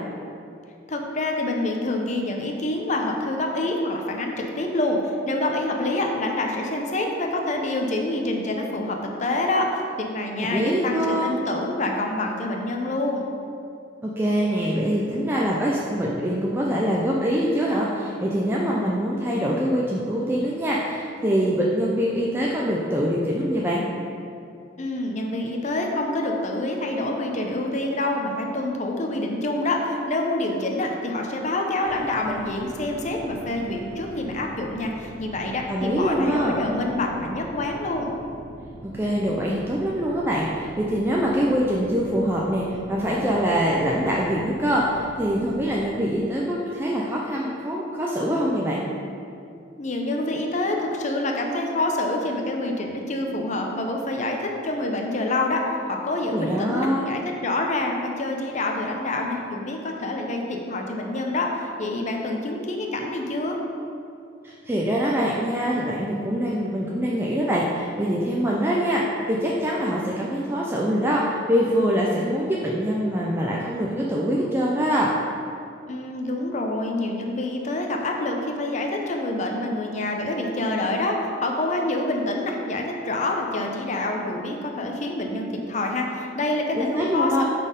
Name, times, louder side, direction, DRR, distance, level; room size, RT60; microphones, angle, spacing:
voice 1, 0.9-13.2 24.8-38.1 49.8-63.6 75.9-81.2 81.4-87.4, left 2 dB, 40° left, 2 dB, 0.6 m, -27 dB
voice 2, 10.4-11.3 14.0-23.8 35.7-36.6 38.8-48.8 56.3-57.1 64.4-69.0 69.3-75.1 86.7-87.4, equal, 10° right, -4 dB, 0.4 m, -24 dB
sound 1, 31.8-45.9, right 1 dB, 60° right, 1.4 m, -43 dB
5.4 x 4.2 x 5.1 m, 2.6 s
head